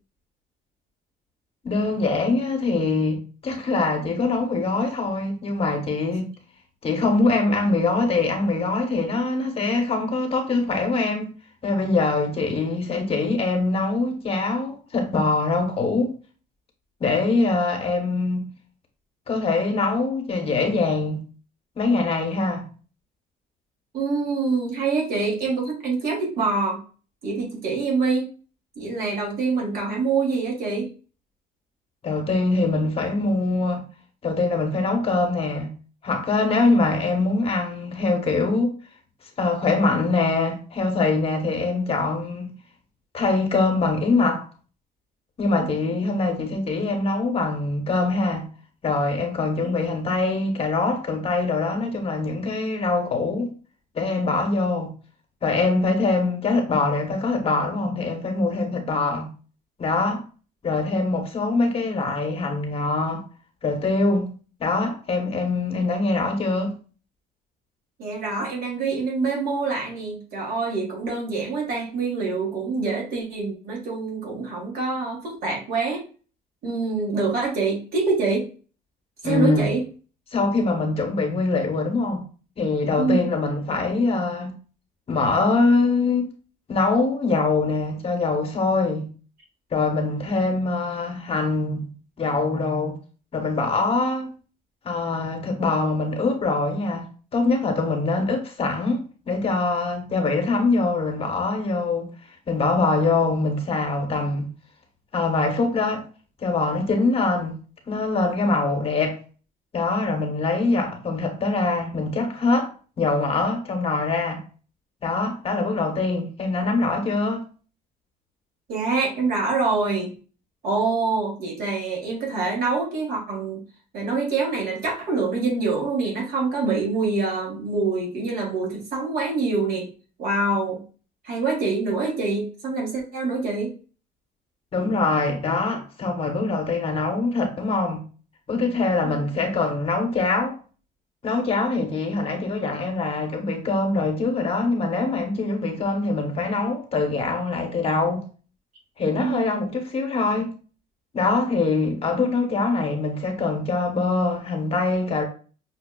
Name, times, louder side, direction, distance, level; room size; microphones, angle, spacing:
voice 1, 1.6-6.3 6.8-11.3 11.6-16.1 17.0-18.5 19.3-21.2 21.8-22.7 32.0-33.8 34.2-35.7 36.0-38.7 39.4-42.5 43.1-44.5 45.4-48.5 48.8-53.5 53.9-54.9 55.4-59.3 59.8-60.2 60.6-63.2 63.6-64.3 64.6-66.8 79.2-79.7 80.3-82.2 82.6-84.5 85.1-86.3 86.7-89.1 89.7-91.9 92.2-93.0 93.3-94.3 94.8-97.1 97.3-102.1 102.5-104.5 105.1-106.1 106.4-107.5 107.9-109.2 109.7-114.4 115.0-117.4 134.7-138.0 138.5-140.6 141.2-148.2 149.0-150.5 151.1-155.2, left 3 dB, 35° left, 1.0 m, -23 dB
voice 2, 23.9-26.8 27.2-28.3 28.8-30.9 45.6-45.9 49.6-49.7 68.0-76.1 76.6-78.5 79.2-79.8 83.0-83.2 118.7-120.1 120.6-123.6 123.9-129.9 130.2-130.8 131.2-133.7 139.0-139.2 149.1-149.7, right 4 dB, 60° right, 1.6 m, -25 dB
5.8 x 2.3 x 2.3 m
cardioid pair, 110°, 17 cm